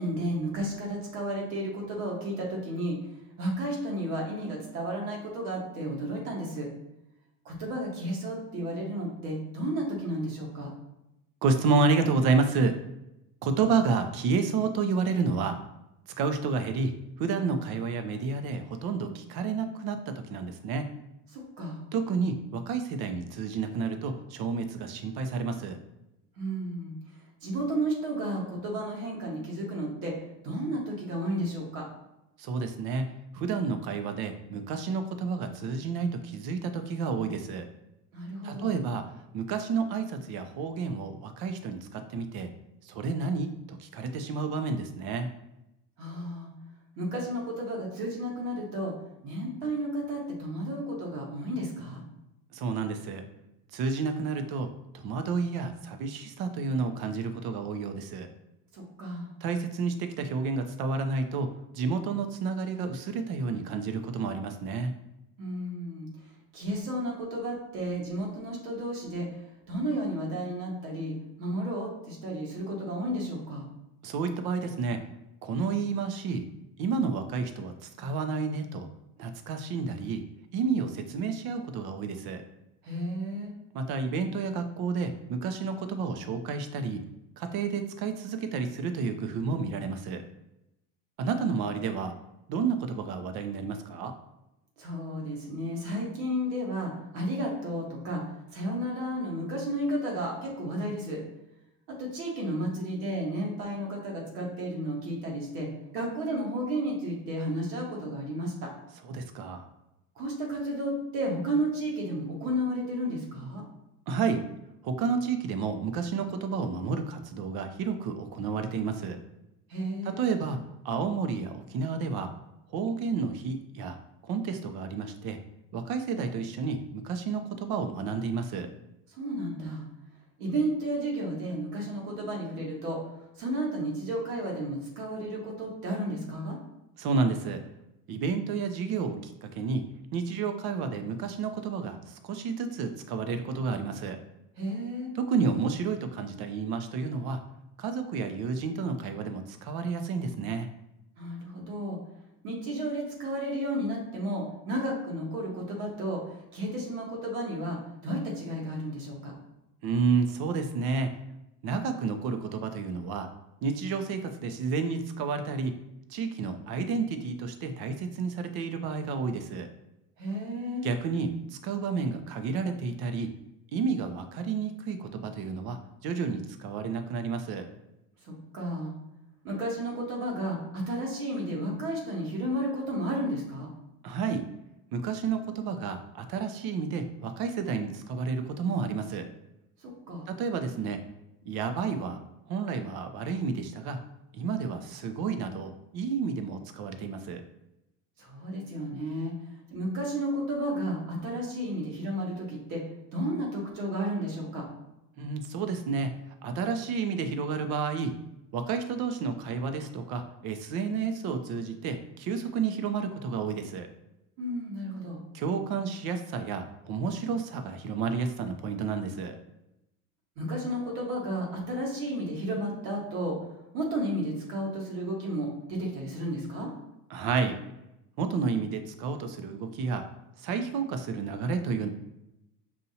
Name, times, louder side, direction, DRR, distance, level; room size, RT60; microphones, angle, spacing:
voice 1, 0.0-3.0 3.4-6.7 7.4-10.7 21.3-21.8 26.4-27.0 27.4-30.1 30.4-31.9 38.1-38.7 46.0-46.5 47.0-48.9 49.2-52.0 58.7-59.3 65.4-66.1 66.5-69.3 69.7-73.7 82.8-83.5 94.8-98.2 98.5-101.2 101.9-105.7 105.9-108.7 110.1-113.6 119.7-120.3 129.1-129.9 130.4-133.0 133.4-136.6 144.6-145.1 151.2-152.0 152.4-156.2 156.5-159.3 170.2-170.9 178.2-178.9 179.4-183.7 189.8-190.3 198.2-199.3 199.7-202.8 203.1-204.7 214.4-215.2 220.4-223.4 223.7-226.7, right 1 dB, 85° right, -2 dB, 1.5 m, -32 dB
voice 2, 11.4-12.8 13.4-15.6 16.2-20.9 21.9-25.8 32.4-37.7 38.4-39.0 39.3-42.5 42.8-45.3 52.5-53.2 53.7-54.7 54.9-58.3 59.4-61.5 61.7-64.9 74.0-75.0 75.4-76.4 76.8-78.9 79.2-80.2 80.5-82.4 83.7-87.0 87.4-90.2 91.2-92.1 92.5-94.1 109.0-109.7 114.1-114.4 114.8-119.2 120.0-120.6 120.8-122.3 122.7-124.0 124.2-125.4 125.7-128.7 137.0-137.6 138.1-139.8 140.1-144.2 145.1-147.4 147.8-150.7 159.8-161.1 161.6-163.3 163.6-165.7 166.1-169.7 170.8-173.3 173.7-177.7 184.0-184.5 184.9-189.2 190.3-191.0 191.5-192.2 192.5-194.0 194.3-197.4 205.2-206.2 206.4-208.1 208.5-213.9 215.3-219.4 227.1-227.6 228.2-230.0 230.4-231.9, right 5 dB, 60° right, 7 dB, 0.7 m, -30 dB
5.6 x 2.6 x 2.8 m, 0.88 s
supercardioid pair, 85°, 41 cm